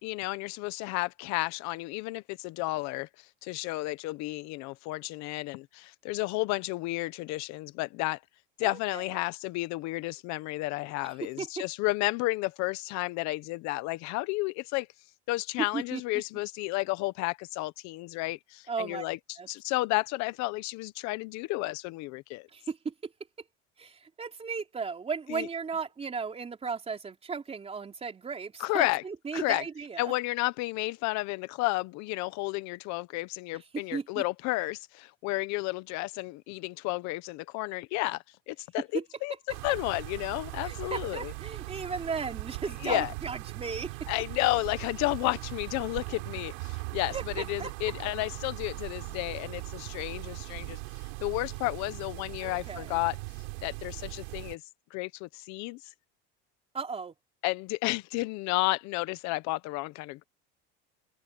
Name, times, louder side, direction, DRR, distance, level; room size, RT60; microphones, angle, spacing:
voice 1, 0.0-3.1 3.4-8.2 8.6-14.9 15.3-22.5 25.3-25.5 28.6-29.0 29.3-29.6 30.0-39.3 39.6-41.3 42.8-43.1 44.1-50.8 51.2-53.2 53.6-54.6 54.9-55.8 57.4-60.2, left 20 dB, 65° left, 1.0 m, -32 dB
voice 2, 8.6-9.0 11.2-11.6 15.6-16.0 18.7-19.1 19.4-19.5 22.5-23.1 23.8-30.1 33.7-34.2 38.9-39.0 40.6-44.1 47.1-47.7 52.4-53.0 56.7-57.1, right 5 dB, 20° right, 3.9 m, -36 dB
sound 1, 39.5-54.6, right 31 dB, 85° right, 6.7 m, -40 dB
open air
cardioid pair, 140°, 30 cm